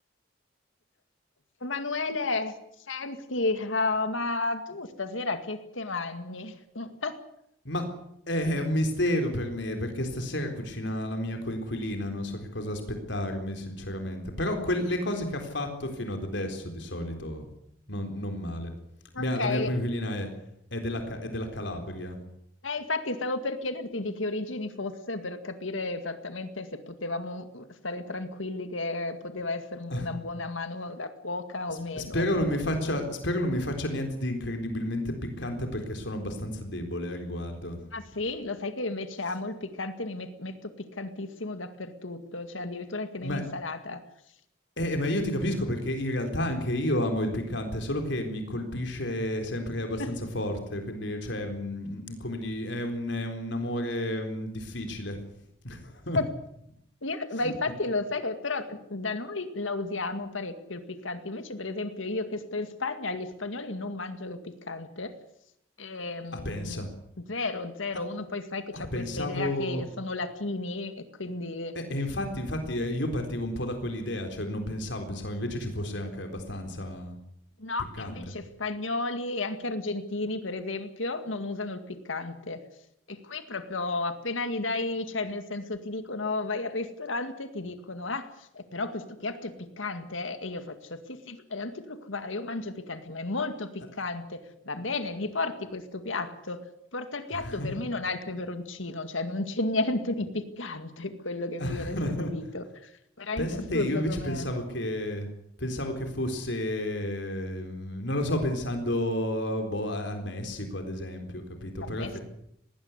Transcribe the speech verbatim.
Emanuele, senti, ah, ma tu stasera che te mangi? Ma è un mistero per me, perché stasera cucina la mia coinquilina, non so che cosa aspettarmi, sinceramente. Però quelle cose che ha fatto fino ad adesso, di solito, non, non male. Mia- Ok, la mia eh, coinquilina è, è della, Ca- è della Calabria. infatti stavo per chiederti di che origini fosse per capire esattamente se potevamo stare tranquilli che poteva essere una buona mano da cuoca o S- Spero non meno. mi faccia, spero non mi faccia niente di incredibilmente piccante perché sono abbastanza debole a riguardo. Ah sì, lo sai che io invece amo il piccante, mi met- metto piccantissimo dappertutto, cioè addirittura anche Ma nell'insalata. Eh, ma io ti capisco perché in realtà anche io amo il piccante, solo che mi colpisce sempre abbastanza forte, quindi cioè, mh, come di, è un, è un amore mh, difficile. Io- ma infatti lo sai che però da noi la usiamo parecchio il piccante, invece per esempio io che sto in Spagna, gli spagnoli non mangiano piccante, Ah, ehm, pensa. zero, zero, uno poi sai che Ah, c'ha questa idea che pensavo... sono latini e quindi E, e infatti, infatti eh, io partivo un po' da quell'idea, cioè non pensavo, pensavo invece ci fosse anche abbastanza no, invece piccante. spagnoli e anche argentini, per esempio, non usano il piccante. E qui proprio appena gli dai, cioè nel senso ti dicono vai al ristorante, ti dicono ah, eh, però questo piatto è piccante. E io faccio sì, sì, eh, non ti preoccupare, io mangio piccante, ma è molto piccante. Va bene, mi porti questo piatto. Porta il piatto, per me non ha il peperoncino, cioè non c'è niente di piccante in quello che mi viene servito. Veramente Pensa a te, io assurdo invece com'era. pensavo che, pensavo che fosse, non lo so, pensando boh, al Messico ad esempio, capito? Però Vabbè, effe-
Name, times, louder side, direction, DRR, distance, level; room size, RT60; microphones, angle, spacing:
voice 1, 1.6-2.5 2.9-7.2 19.1-19.7 22.6-32.3 37.9-44.0 50.0-50.1 56.1-56.2 57.0-65.1 65.8-66.9 67.2-71.7 77.6-82.6 83.1-94.4 94.7-102.9 103.2-104.5 111.8-112.2, left 2 dB, 90° left, 9 dB, 2.1 m, -33 dB
voice 2, 8.3-12.8 13.1-17.5 17.9-18.7 19.2-20.3 20.7-22.2 29.9-30.0 32.0-37.8 43.2-43.4 44.8-55.2 55.6-56.2 57.4-57.5 66.3-66.9 68.7-69.8 71.7-77.1 78.0-78.2 97.4-97.7 101.6-102.3 103.4-105.3 105.6-112.2, left 1 dB, 70° left, 5 dB, 4.0 m, -31 dB
20.0 x 16.5 x 9.7 m, 0.77 s
head